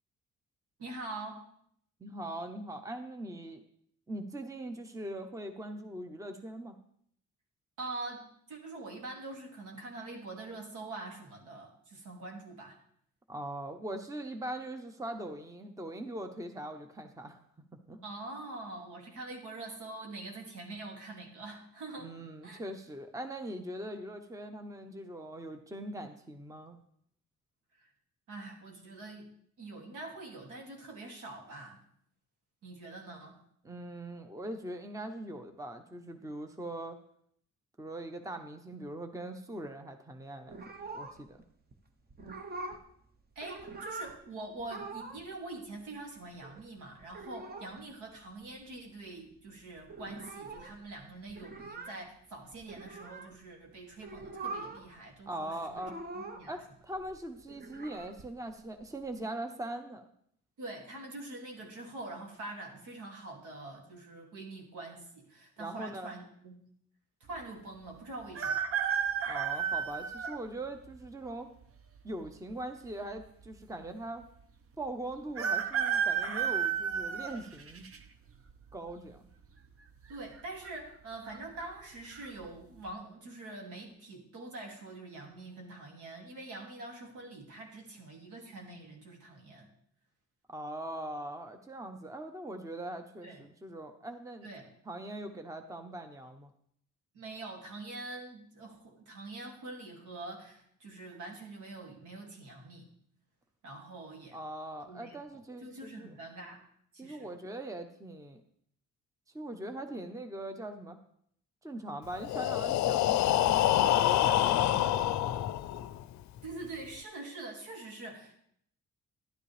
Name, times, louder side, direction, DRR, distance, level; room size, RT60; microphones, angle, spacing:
voice 1, 0.8-1.4 7.8-12.8 18.0-22.1 22.4-22.6 27.8-27.9 28.3-29.3 29.6-31.8 32.6-33.4 42.6-42.8 43.4-55.8 56.1-56.6 60.6-66.5 67.3-68.7 80.1-89.7 93.2-93.4 94.4-94.7 97.1-102.8 103.6-104.4 104.8-106.6 106.9-107.3 116.4-118.4, right 2 dB, 80° right, 0 dB, 2.6 m, -44 dB
voice 2, 2.0-3.6 4.1-6.7 13.3-17.4 17.9-18.0 22.0-26.8 33.6-37.0 37.8-40.6 40.9-41.4 55.3-56.0 56.4-60.0 65.6-66.1 69.3-71.5 72.0-74.2 74.8-77.9 78.7-79.3 90.5-94.5 94.9-96.5 104.3-106.1 107.0-108.4 109.3-111.0 111.6-115.4, right 1 dB, 10° right, 7 dB, 0.9 m, -41 dB
sound 1, 40.5-41.4 41.7-41.8 42.1-42.9 43.2-44.2 44.6-45.3 45.5-45.6 45.8-46.6 47.0-47.8 48.1-48.2 48.4-49.0 49.3-49.4 49.6-53.4 53.9-54.9 55.2-56.6 56.9-59.1, right 3 dB, 30° right, 1.1 m, -44 dB
sound 2, 68.3-70.4 71.0-71.1 72.2-72.9 73.2-73.3 73.4-73.5 75.4-78.0 78.5-78.9 80.0-80.4 80.6-80.7 81.3-81.7 82.1-82.3, right 8 dB, 50° right, 0.9 m, -32 dB
Breathing, 112.2-116.0, left 13 dB, 65° left, 0.5 m, -27 dB
11.5 x 9.8 x 3.3 m, 0.67 s
cardioid pair, 90°, 30 cm